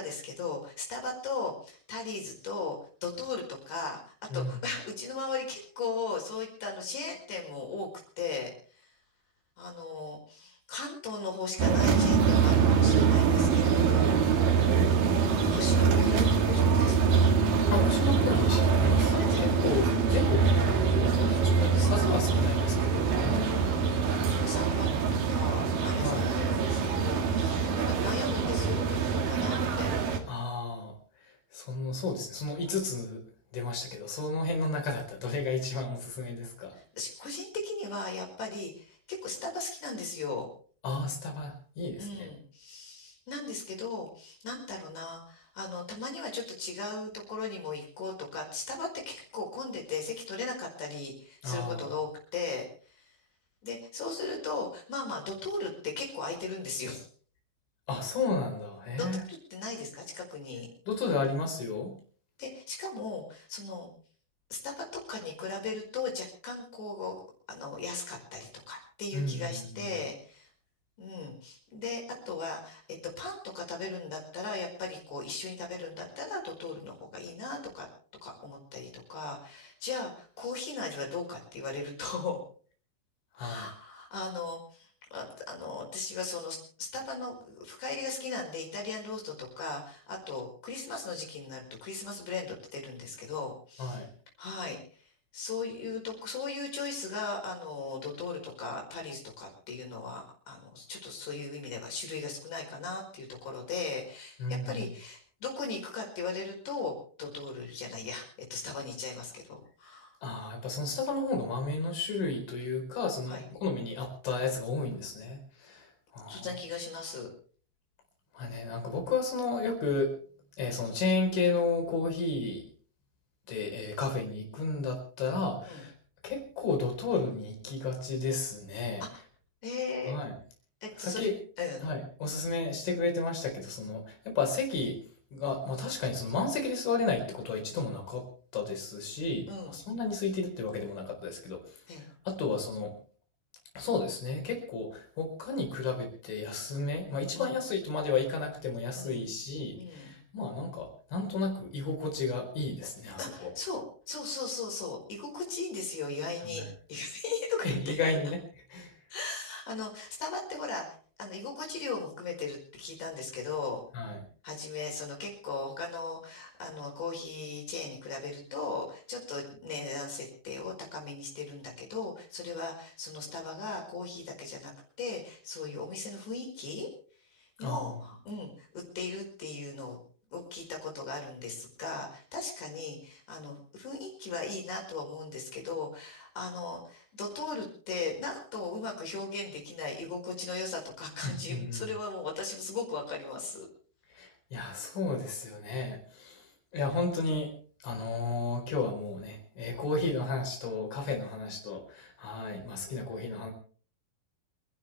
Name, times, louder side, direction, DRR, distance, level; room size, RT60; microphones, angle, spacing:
voice 1, 0.0-7.9 8.2-8.9 9.6-14.8 15.4-17.3 19.1-19.7 20.2-20.3 21.2-22.2 23.2-25.0 25.3-30.2 36.7-40.5 42.0-53.1 53.6-57.1 59.0-60.7 62.4-63.9 64.5-67.2 67.5-70.5 71.0-72.8 73.2-77.9 78.2-82.4 83.4-94.0 94.4-106.9 107.2-110.2 113.3-113.5 116.3-117.3 125.7-125.8 129.0-129.2 129.6-130.2 130.8-131.3 131.6-131.8 139.5-139.7 141.9-142.1 147.4-147.6 149.0-149.3 149.7-150.1 153.2-156.6 156.9-158.1 159.1-160.9 161.2-163.8 164.4-174.7 175.0-176.9 177.3-180.0 180.3-193.7, left 4 dB, 65° left, 1 dB, 7.0 m, -38 dB
sound 1, 11.6-30.2, right 5 dB, 55° right, 3.2 m, -24 dB
voice 2, 14.5-14.9 17.7-23.5 26.0-26.3 30.3-31.0 31.3-33.2 33.5-36.8 40.8-42.3 51.4-52.0 57.9-59.3 60.9-62.0 69.1-70.0 83.4-83.7 93.8-94.1 104.4-104.9 110.2-116.5 118.3-120.2 120.6-122.6 123.5-125.9 126.2-129.0 130.1-130.4 131.0-131.4 131.8-135.0 135.3-138.3 138.5-141.8 142.3-142.9 143.8-153.5 156.4-156.7 157.7-158.4 158.7-159.0 163.9-164.2 177.6-178.0 191.2-191.8 194.1-196.5 196.7-197.5 197.8-203.5, left 3 dB, 80° left, 3 dB, 6.9 m, -33 dB
28.0 x 12.0 x 3.4 m, 0.43 s
omnidirectional pair, 5.3 m